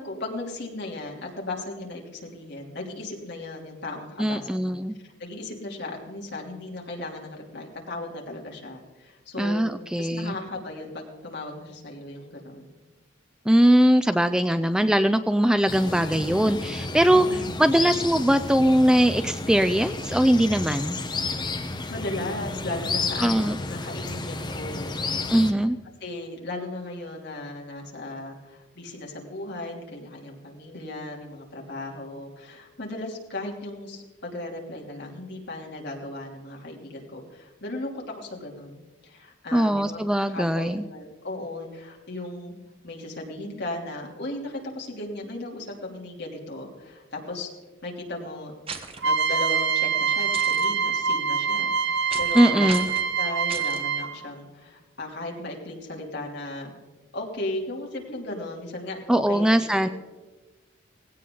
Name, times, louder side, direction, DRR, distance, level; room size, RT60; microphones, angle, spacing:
voice 1, 0.0-9.6 10.0-12.7 17.1-17.5 21.7-25.3 26.0-42.6 42.8-47.5 47.8-48.5 49.0-52.7 53.2-56.7 57.1-59.4 59.8-59.9, left 2 dB, 55° left, -1 dB, 3.3 m, -36 dB
voice 2, 4.2-5.0 9.4-10.3 13.5-17.3 17.6-21.0 23.2-23.6 25.3-25.8 39.5-40.8 52.3-52.9 59.1-59.9, right 1 dB, 5° right, 10 dB, 0.4 m, -21 dB
sound 1, 15.7-25.5, left 3 dB, 20° left, 1.1 m, -32 dB
sound 2, 48.7-49.0 50.3-50.6 52.1-52.4 52.6-53.0 53.5-53.8, right 4 dB, 30° right, 1.4 m, -36 dB
sound 3, 49.0-54.3, right 6 dB, 60° right, 1.4 m, -25 dB
18.5 x 17.0 x 3.9 m, 1.2 s
head